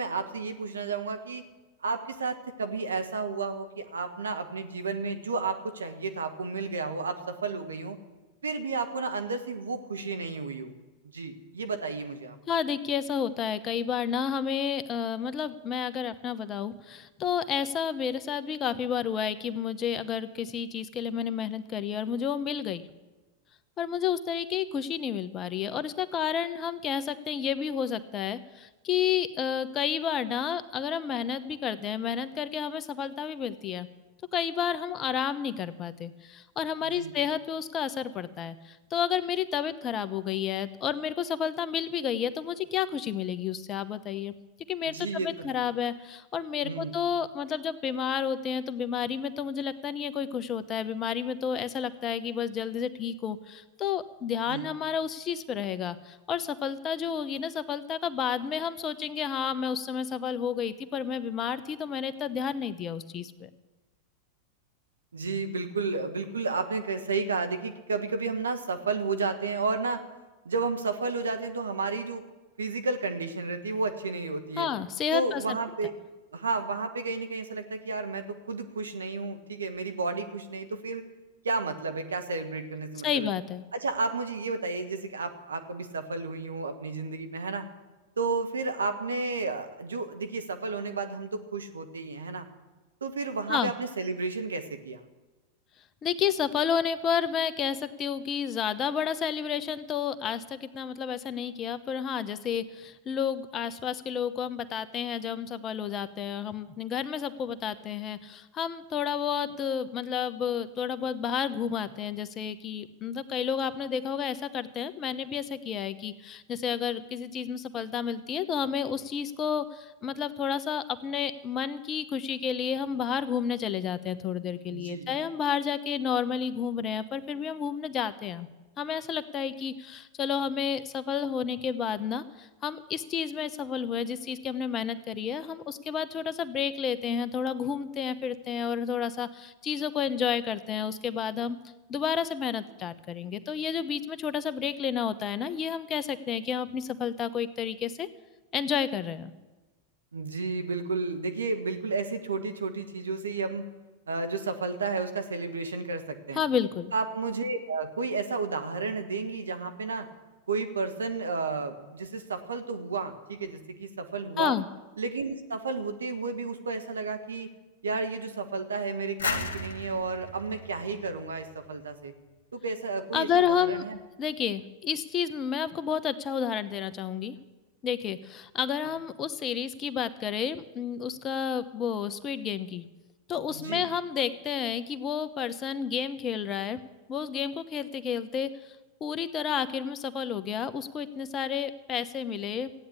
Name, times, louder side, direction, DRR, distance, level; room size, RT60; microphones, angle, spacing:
voice 1, 0.0-1.5 1.8-8.0 8.4-10.8 11.1-12.4 36.8-37.1 44.9-45.5 46.6-46.9 54.5-54.7 65.1-70.0 70.4-72.2 72.6-74.7 75.1-75.9 76.3-81.0 81.4-83.3 83.7-87.6 88.2-92.5 93.0-95.0 124.7-125.1 150.1-153.7 154.1-156.4 156.9-160.1 160.5-164.5 165.0-167.5 167.8-172.1 172.5-174.0 183.5-183.9, right 4 dB, 90° right, 8 dB, 1.3 m, -32 dB
voice 2, 12.5-22.8 23.8-33.9 34.3-44.3 44.7-63.5 74.6-75.6 83.0-83.6 93.5-93.7 96.0-128.5 128.8-141.6 141.9-148.1 148.5-149.3 156.3-156.9 164.4-164.6 173.1-173.8 174.2-177.4 177.8-182.9 183.3-186.8 187.1-188.7 189.0-192.7, left 8 dB, 35° left, 11 dB, 1.0 m, -31 dB
sound 1, 169.2-171.9, left 4 dB, 85° left, 1.5 m, -35 dB
14.5 x 9.6 x 8.4 m, 1.2 s
hypercardioid pair, 100°, 0 cm